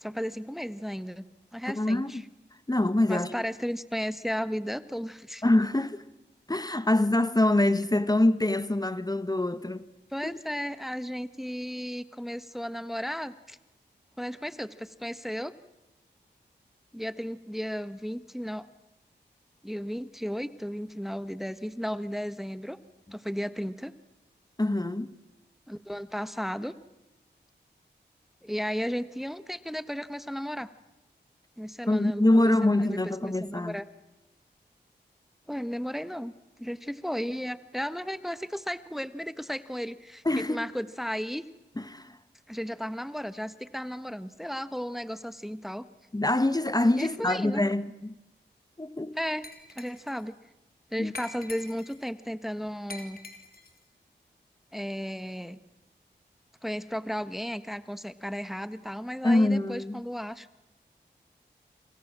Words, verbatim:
Só fazer cinco meses ainda. É recente. Não, mas, mas parece que... que a gente conhece a vida toda. A sensação, né, de ser tão intenso na vida um do outro. Pois é, a gente começou a namorar quando a gente conheceu. Tipo, se conheceu dia, trinta, dia vinte e nove, dia vinte e oito, vinte e nove de dezembro, vinte e nove de dezembro. Então foi dia trinta uhum. do ano passado. E aí a gente, um tempinho depois, já começou a namorar. Uma semana. Demorou uma semana muito depois começou a namorar. Pô, não demorei não. A gente foi. E assim que eu saí com ele, primeiro que eu saí com ele, a gente marcou de sair, a gente já tava namorando, já sei que tava namorando. Sei lá, rolou um negócio assim e tal. A gente, a gente sabe, né? É, a gente sabe. A gente passa, às vezes, muito tempo tentando é, conhecer, procurar alguém, aí o cara é errado e tal, mas aí uhum. depois, quando acha,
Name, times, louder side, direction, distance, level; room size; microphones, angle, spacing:
voice 1, 0.0-1.2 1.5-2.2 3.1-5.4 10.1-13.6 14.2-15.5 16.9-18.7 19.6-22.8 23.1-23.9 25.7-26.7 28.4-30.7 31.6-33.8 35.5-36.3 36.6-41.4 42.5-45.9 47.0-47.6 49.2-49.4 49.7-50.4 50.9-53.2 54.7-55.6 56.6-60.5, equal, ahead, 1.3 m, -34 dB
voice 2, 1.7-2.2 2.7-3.3 5.4-6.0 6.5-9.8 10.2-10.3 24.6-25.1 31.9-33.8 40.2-40.7 41.8-42.2 46.1-48.1 48.8-49.2 51.0-51.1 59.2-60.0, left 1 dB, 20° left, 1.3 m, -25 dB
Glass, 49.4-50.2 51.1-52.1 52.9-53.8, left 3 dB, 55° left, 4.1 m, -44 dB
27.5 x 27.0 x 7.5 m
cardioid pair, 40°, 19 cm